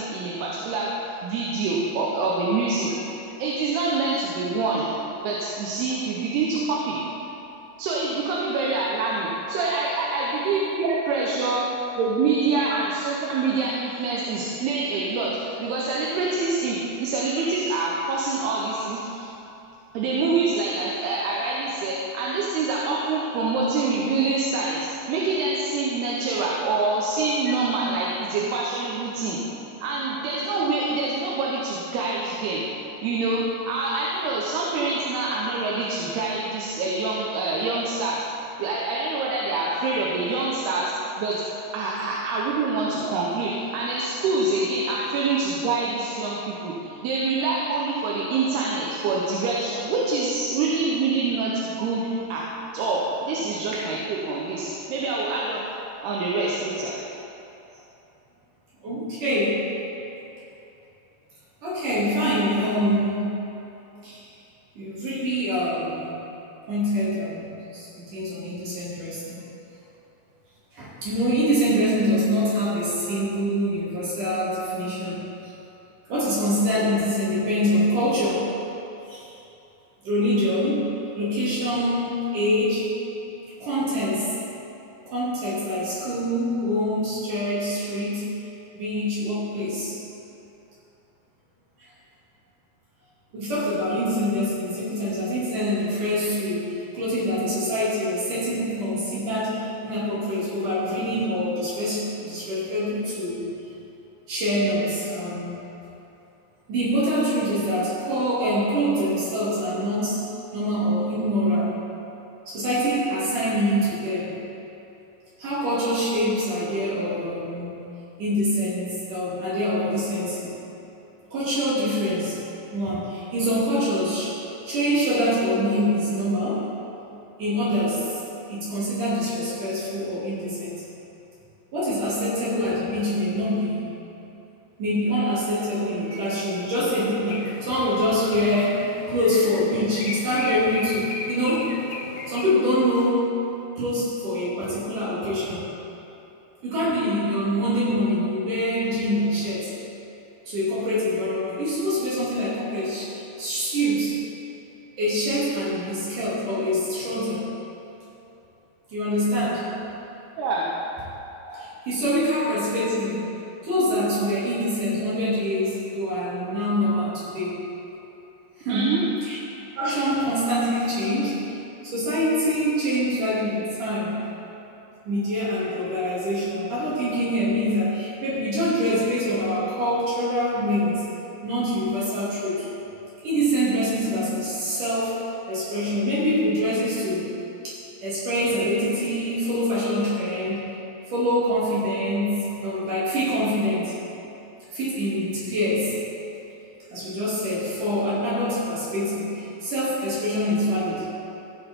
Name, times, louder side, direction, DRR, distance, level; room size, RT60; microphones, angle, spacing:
voice 1, 0.0-2.9 3.4-4.9 5.2-7.0 7.8-11.7 12.0-19.3 19.9-29.4 29.8-32.6 33.0-38.2 38.6-52.5 52.7-55.6 56.0-56.9 160.4-160.7 168.7-169.0, right 3 dB, 85° right, -4 dB, 3.0 m, -26 dB
voice 2, 58.8-59.6 61.6-63.3 64.0-64.3 64.8-66.1 66.7-69.4 70.7-75.5 76.1-78.5 79.1-79.3 80.0-82.9 83.6-84.3 85.1-88.3 88.8-89.9 93.3-103.5 104.3-105.6 106.7-110.3 110.5-111.8 112.5-114.3 115.4-117.9 118.2-120.6 121.3-122.4 122.7-126.7 127.4-128.2 128.5-130.8 131.7-134.0 134.8-141.7 142.2-143.3 143.8-145.8 146.6-149.7 150.5-154.1 155.0-157.5 158.9-159.7 161.4-163.3 163.6-167.6 168.6-168.9 169.2-169.4 169.8-171.4 171.8-174.2 175.1-181.0 181.4-182.7 183.2-187.3 187.6-187.8 188.0-190.7 191.1-193.9 194.7-196.0 196.9-201.1, equal, 55° right, -10 dB, 4.0 m, -25 dB
sound 1, 137.3-142.5, left 4 dB, 90° left, 1.6 m, -35 dB
17.5 x 6.0 x 3.7 m, 2.9 s
omnidirectional pair, 4.5 m